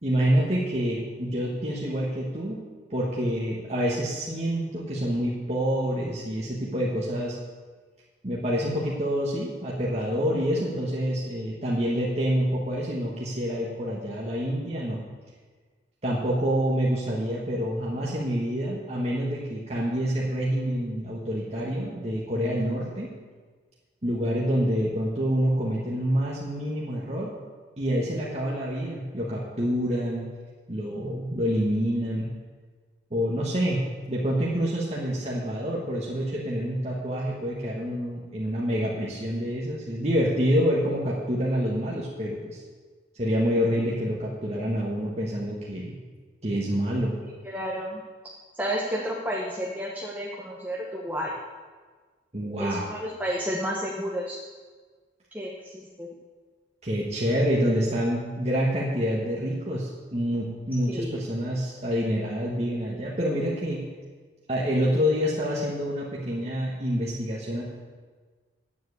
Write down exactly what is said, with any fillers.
Imagínate que yo pienso igual que tú, porque a veces siento que son muy pobres y ese tipo de cosas me parece un poquito, sí, aterrador y eso, entonces eh, también le temo un poco a eso y no quisiera ir por allá a la India, no. Tampoco me gustaría, pero jamás en mi vida, a menos de que cambie ese régimen autoritario de Corea del Norte, lugares donde de pronto uno comete el más mínimo error y a ese le acaba la vida, lo capturan, lo, lo eliminan, o no sé, de pronto incluso hasta en El Salvador, por eso el hecho de tener un tatuaje puede quedar uno en una mega prisión de esas. Es divertido ver cómo capturan a los malos, pero pues sería muy horrible que lo capturaran a uno pensando que, que es malo. Sí, claro. ¿Sabes qué otro país sería chévere de conocer? Dubái. Es uno de Wow, los países más seguros que existen. qué chévere, y donde están gran cantidad de ricos, mu- muchas Sí, personas adineradas viven allá, pero mira que ah, el otro día estaba haciendo una pequeña investigación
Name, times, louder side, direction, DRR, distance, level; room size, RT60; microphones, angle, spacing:
voice 1, 0.0-2.6 2.9-7.4 8.2-15.0 16.0-23.1 24.0-27.3 27.8-30.2 30.7-32.3 33.1-42.6 43.2-45.9 46.4-47.2 52.3-52.9 56.8-63.8 64.5-67.6, equal, 35° right, -5 dB, 1.4 m, -27 dB
voice 2, 47.4-48.0 48.6-51.3 52.6-54.4 55.3-56.1 60.9-61.2, equal, 10° right, -2 dB, 1.0 m, -31 dB
9.3 x 7.4 x 8.0 m, 1.5 s
head